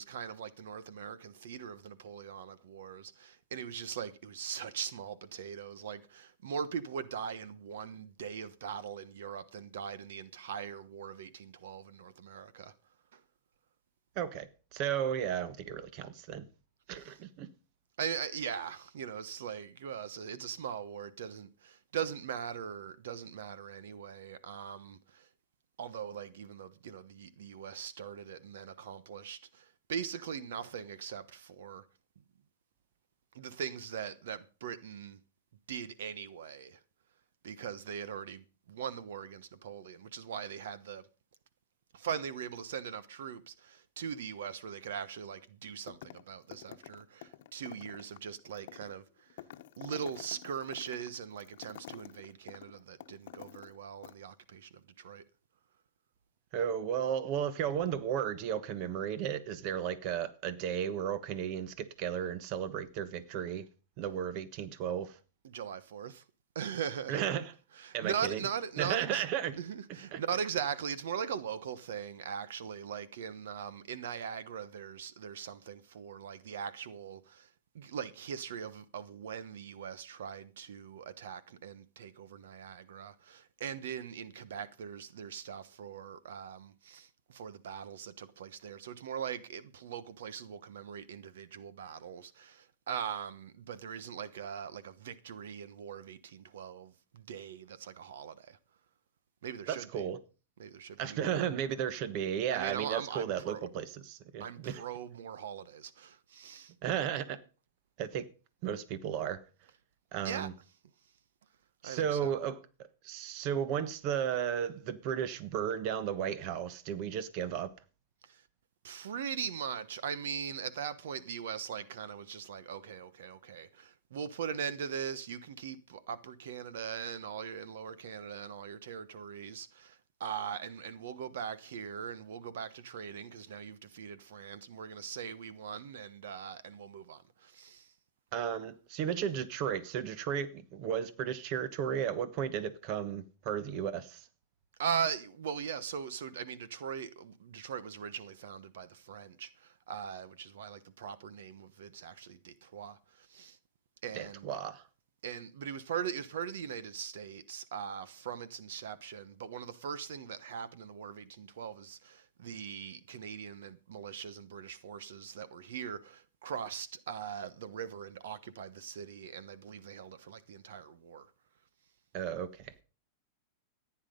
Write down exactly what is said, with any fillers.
kind of like the North American theater of the Napoleonic Wars, and it was just like, it was such small potatoes. Like, more people would die in one day of battle in Europe than died in the entire War of eighteen twelve in North America. Okay, so yeah, I don't think it really counts then. I, I, yeah, you know, it's like, well, it's a, it's a small war. It doesn't doesn't matter doesn't matter anyway. Um, although, like, even though, you know, the the U S started it and then accomplished basically nothing except for the things that, that Britain did anyway, because they had already won the war against Napoleon, which is why they had the finally were able to send enough troops to the U S where they could actually, like, do something about this after two years of just, like, kind of little skirmishes and, like, attempts to invade Canada that didn't go very well in the occupation of Detroit. Oh, well, well, if y'all won the war, do y'all commemorate it? Is there like a, a day where all Canadians get together and celebrate their victory in the War of eighteen twelve? July fourth. Am I not, kidding? Not, not, not exactly. It's more like a local thing, actually. Like in um, in Niagara, there's there's something for like the actual like history of of when the U S tried to attack and take over Niagara, and in, in Quebec, there's there's stuff for um, for the battles that took place there. So it's more like it, local places will commemorate individual battles. Um, but there isn't like a like a victory in War of eighteen twelve day that's like a holiday. Maybe there that's should cool. be. Maybe there should be. Maybe there should be. Yeah, I mean, I mean that's I'm, cool I'm that pro, local places. I'm pro more holidays. I think most people are. Um, yeah. So, so, so once the the British burned down the White House, did we just give up? Pretty much. I mean, at that point, the U S like kind of was just like, okay, okay, okay. We'll put an end to this. You can keep Upper Canada and all your and Lower Canada and all your territories, uh, and and we'll go back here and we'll go back to trading because now you've defeated France and we're gonna say we won and uh, and we'll move on. Um, so you mentioned Detroit. So Detroit was British territory. At what point did it become part of the U S? Uh, well, yeah. So, so I mean, Detroit. Detroit was originally founded by the French, uh, which is why, like, the proper name of it's actually Detroit. And, Detroit. And but it was part of it was part of the United States uh, from its inception. But one of the first things that happened in the War of eighteen twelve is the Canadian and militias and British forces that were here crossed uh, the river and occupied the city, and I believe they held it for like the entire war. Oh, uh, okay.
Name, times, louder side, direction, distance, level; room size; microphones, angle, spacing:
voice 1, 0.0-12.7 13.1-13.2 16.9-17.2 18.0-25.3 25.8-31.8 33.3-35.2 35.7-36.8 37.4-41.0 41.9-49.4 49.8-54.7 55.0-55.2 65.4-66.2 66.5-67.2 67.7-69.2 69.6-98.6 99.4-100.0 100.6-101.2 102.5-103.7 104.4-106.7 110.2-110.5 111.8-112.3 118.2-118.4 118.8-137.9 144.8-153.6 154.0-154.5 155.2-171.3, right 7 dB, 80° right, 1.1 m, -40 dB
voice 2, 14.2-16.5 16.9-17.5 56.5-63.7 64.0-65.2 67.1-67.5 67.9-68.4 68.8-69.6 70.1-70.2 99.7-100.2 101.0-104.8 106.8-107.4 108.0-108.3 108.6-109.4 110.1-110.5 111.8-117.7 138.3-144.3 154.1-154.8 172.1-172.7, right 9 dB, 40° right, 1.1 m, -34 dB
sound 1, 45.9-46.3 46.5-53.8 54.0-54.1, left 13 dB, 65° left, 1.0 m, -49 dB
14.5 x 9.8 x 5.3 m
supercardioid pair, 150°, 0 cm